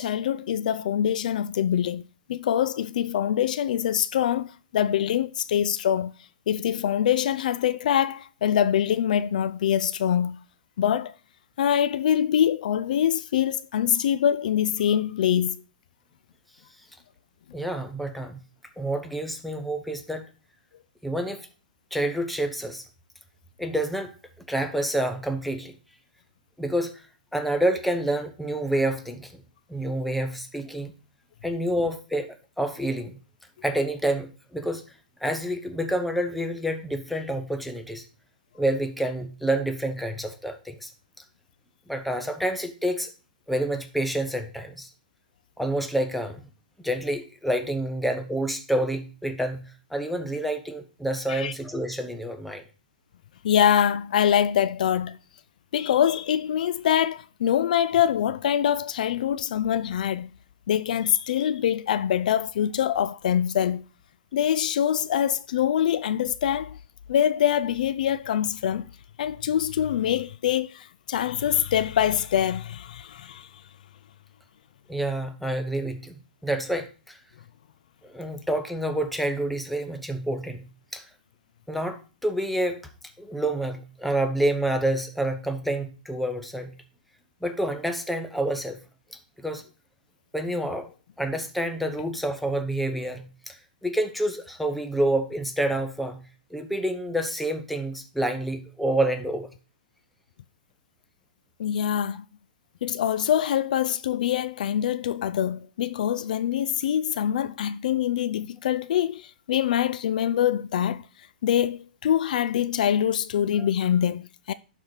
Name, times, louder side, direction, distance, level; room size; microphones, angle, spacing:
voice 1, 0.0-6.1 6.5-10.4 10.8-11.1 11.6-15.6 51.3-51.5 53.4-55.2 55.7-60.3 60.7-63.8 64.3-66.8 67.1-68.8 69.2-73.5 101.6-102.2 102.8-111.0 111.4-114.5, left 10 dB, 65° left, 0.4 m, -24 dB
voice 2, 17.5-18.4 18.8-20.3 21.0-21.5 21.9-22.8 23.6-24.1 24.5-25.7 26.6-26.9 27.3-29.4 29.7-30.9 31.4-33.2 33.6-34.8 35.2-38.0 38.5-40.9 41.9-43.1 43.5-44.9 45.6-46.4 46.8-52.6 74.9-77.2 78.0-81.0 81.7-82.8 83.2-86.8 87.4-88.8 89.4-89.6 90.3-90.9 91.2-93.6 93.8-99.5, right 1 dB, ahead, 0.9 m, -28 dB
11.5 x 4.5 x 4.0 m
hypercardioid pair, 145°, 5 cm